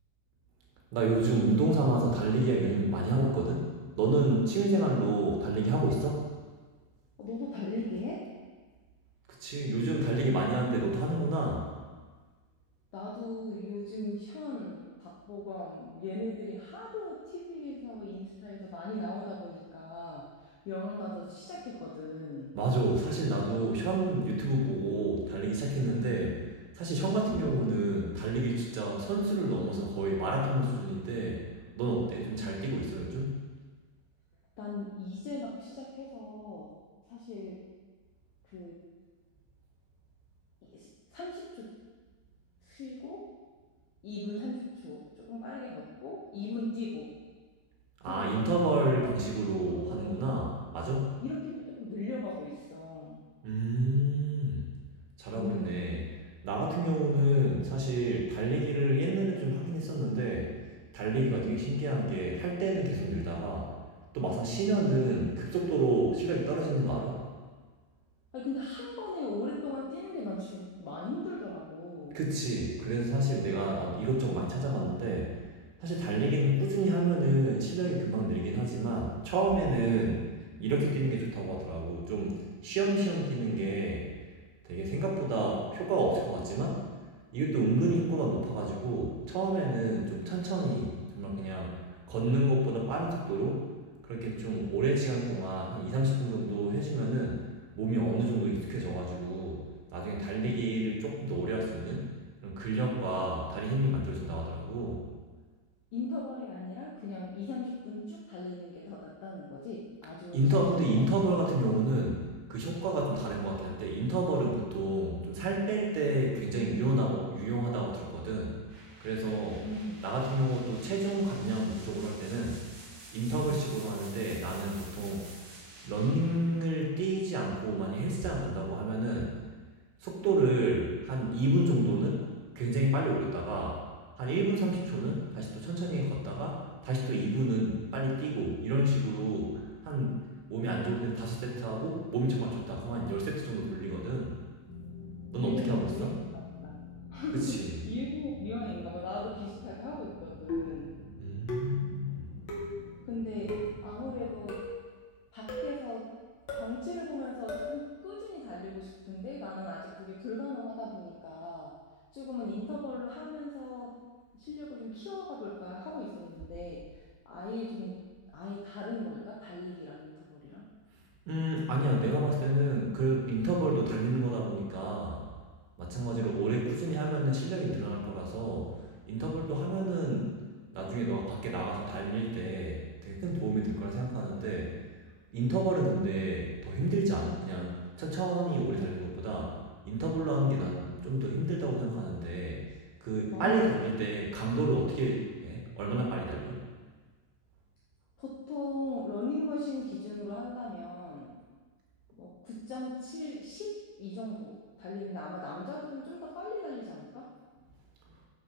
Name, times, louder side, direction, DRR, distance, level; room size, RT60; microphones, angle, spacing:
voice 1, 0.9-6.2 9.4-11.7 22.6-31.4 31.8-33.4 48.0-51.2 53.4-54.7 55.2-56.0 56.4-60.5 60.9-63.7 64.1-67.2 72.2-75.3 75.8-80.2 80.6-84.1 84.7-86.8 87.3-91.8 92.1-93.7 94.0-97.4 97.8-99.6 99.9-102.2 102.4-105.0 110.3-112.2 112.5-118.6 119.0-119.6 120.0-122.6 123.1-125.4 125.8-129.3 130.0-132.3 132.6-133.8 134.2-140.2 140.5-144.4 145.3-146.1 147.4-147.7 151.2-152.3 153.4-153.5 171.3-175.2 175.8-178.7 179.1-180.3 180.7-184.7 185.3-189.6 189.9-192.7 193.0-196.6, right 1 dB, 85° right, -1 dB, 4.2 m, -30 dB
voice 2, 7.2-8.3 12.9-22.5 27.2-27.5 34.6-36.7 37.1-37.6 38.4-38.8 40.7-41.7 42.6-43.3 44.0-47.2 48.0-49.1 49.9-50.1 51.2-53.2 55.3-56.0 61.3-61.7 68.3-72.2 76.0-76.3 84.8-85.0 105.9-111.0 119.6-120.0 130.3-130.5 145.3-146.1 146.3-146.8 147.1-150.9 153.0-154.7 155.3-156.2 156.5-161.7 162.1-164.0 164.3-166.9 167.3-168.0 168.3-170.7 175.9-176.2 183.5-183.8 193.3-194.1 198.2-201.4 202.2-207.3, left 2 dB, 75° left, -4 dB, 2.1 m, -39 dB
sound 1, 118.7-128.4, right 2 dB, 60° right, 2.2 m, -52 dB
sound 2, 144.7-154.5, left 2 dB, 30° left, 0.6 m, -47 dB
sound 3, 150.5-150.9 151.5-151.9 152.5-152.8 153.5-153.8 154.5-154.8 155.5-155.8 156.5-156.7 157.5-157.7, left 1 dB, 55° left, 2.1 m, -36 dB
11.0 x 6.7 x 4.8 m, 1.4 s
omnidirectional pair, 5.6 m